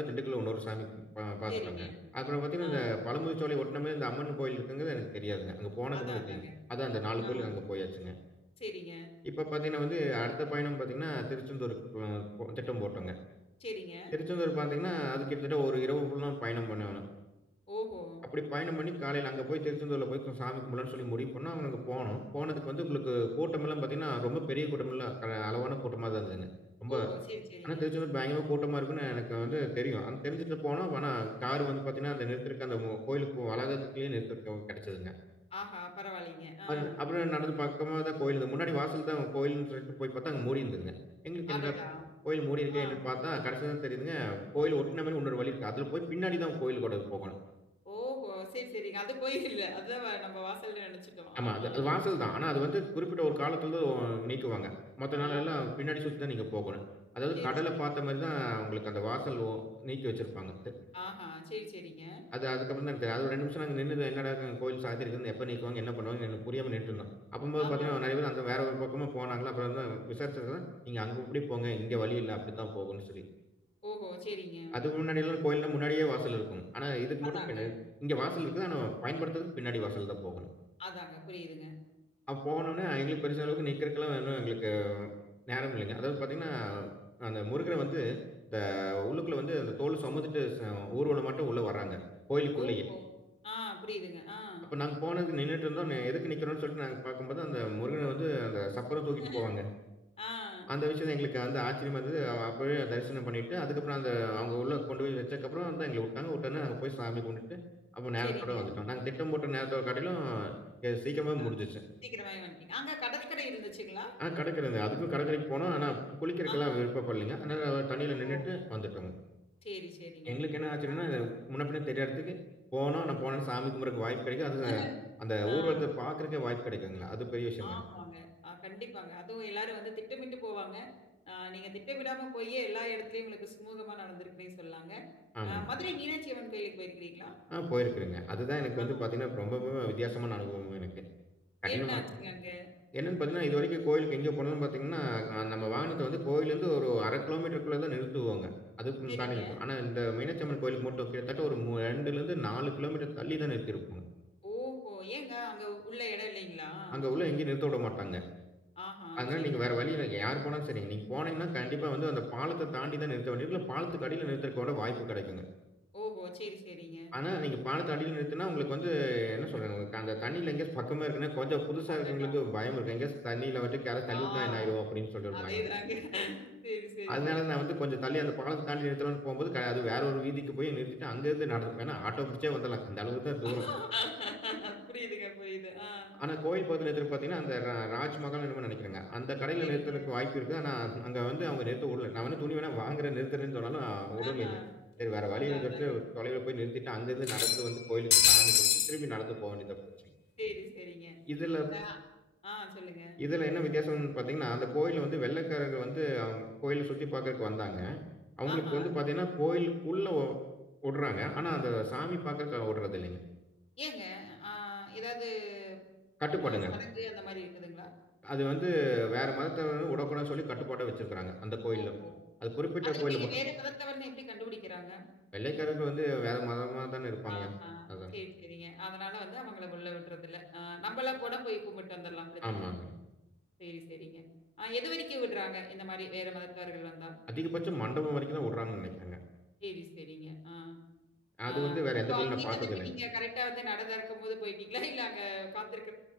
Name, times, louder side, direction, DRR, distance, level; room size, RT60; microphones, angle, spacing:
voice 1, 0.0-6.4 6.7-8.1 9.2-13.2 14.1-17.1 18.3-26.5 26.8-27.1 27.6-35.1 36.7-41.0 41.2-41.7 42.2-47.3 51.3-56.8 57.1-60.7 62.3-73.2 74.7-77.7 78.0-80.5 82.3-85.1 85.5-86.9 87.2-88.2 88.5-92.0 92.3-92.8 94.7-99.7 100.7-107.6 107.9-110.5 110.8-111.8 114.2-119.1 120.2-122.4 122.7-124.8 125.2-127.8 135.3-135.7 137.5-141.1 141.6-142.0 142.9-148.5 148.8-154.0 156.9-158.2 159.2-165.4 167.1-175.6 177.1-183.6 186.2-194.6 195.0-199.8 200.0-200.1 201.3-201.7 203.2-208.0 208.4-210.4 210.8-213.2 216.2-216.7 218.2-221.9 222.4-223.3 225.3-227.5 227.9-228.1 232.4-232.9 237.3-239.2 241.4-242.9, equal, 5° left, 5 dB, 3.2 m, -34 dB
voice 2, 1.5-2.0 2.6-2.9 5.9-6.5 7.2-7.6 8.6-9.1 13.6-14.2 17.7-18.2 26.9-27.9 35.5-37.0 41.5-42.0 42.7-43.1 47.8-51.8 55.2-55.7 57.3-57.6 60.9-62.2 67.6-68.0 73.8-74.8 77.2-77.7 80.8-81.7 92.5-93.0 93.4-94.7 99.2-99.5 100.2-100.7 108.2-108.8 111.4-111.5 112.0-114.1 116.4-116.8 118.2-118.4 119.6-120.3 120.9-121.0 124.6-124.9 125.4-125.8 127.6-130.9 131.3-135.0 135.4-137.4 138.8-139.1 141.6-142.7 149.1-149.6 154.4-157.1 158.8-159.7 165.9-167.1 171.9-172.4 174.1-174.8 175.3-177.5 183.4-186.2 189.6-190.1 194.2-194.7 195.3-196.0 200.4-201.2 201.7-202.0 202.4-203.2 208.4-208.9 213.8-215.8 216.4-217.9 221.7-222.2 222.8-225.1 227.2-232.7 233.6-234.2 234.6-237.2 239.6-240.8 241.4-241.8 242.1-245.9, left 2 dB, 35° left, 7 dB, 5.0 m, -40 dB
sound 1, 193.8-193.9 194.2-194.3 195.4-195.5 195.8-195.9 197.2-199.0, left 11 dB, 60° left, 3.4 m, -26 dB
25.0 x 21.0 x 9.0 m, 0.97 s
head